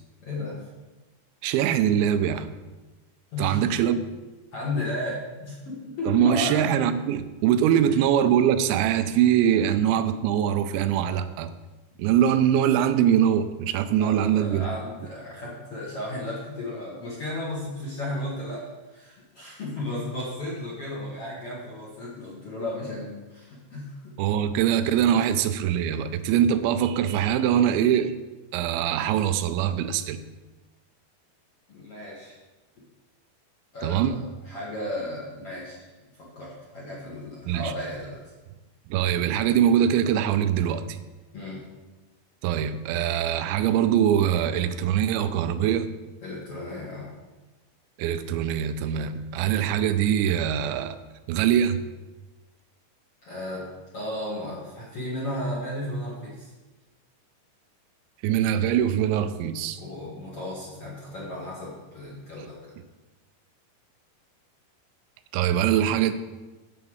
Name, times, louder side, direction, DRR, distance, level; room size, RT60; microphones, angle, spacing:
voice 1, 0.2-0.7 3.3-3.6 4.5-6.6 9.7-10.0 14.0-18.6 18.9-24.1 31.7-32.4 33.7-35.9 36.1-38.2 41.3-41.6 46.2-47.1 53.2-53.7 53.9-56.5 59.8-62.7, left 1 dB, 50° left, -6 dB, 1.8 m, -34 dB
voice 2, 1.4-2.5 3.4-4.0 6.1-11.5 12.0-14.7 24.2-28.1 28.5-30.2 33.8-34.2 37.5-37.7 38.9-41.0 42.4-45.9 48.0-51.0 51.3-51.9 58.2-59.8 62.4-62.5 65.3-66.1, right 9 dB, 85° right, 10 dB, 2.9 m, -23 dB
10.0 x 4.8 x 8.0 m, 1.2 s
omnidirectional pair, 5.3 m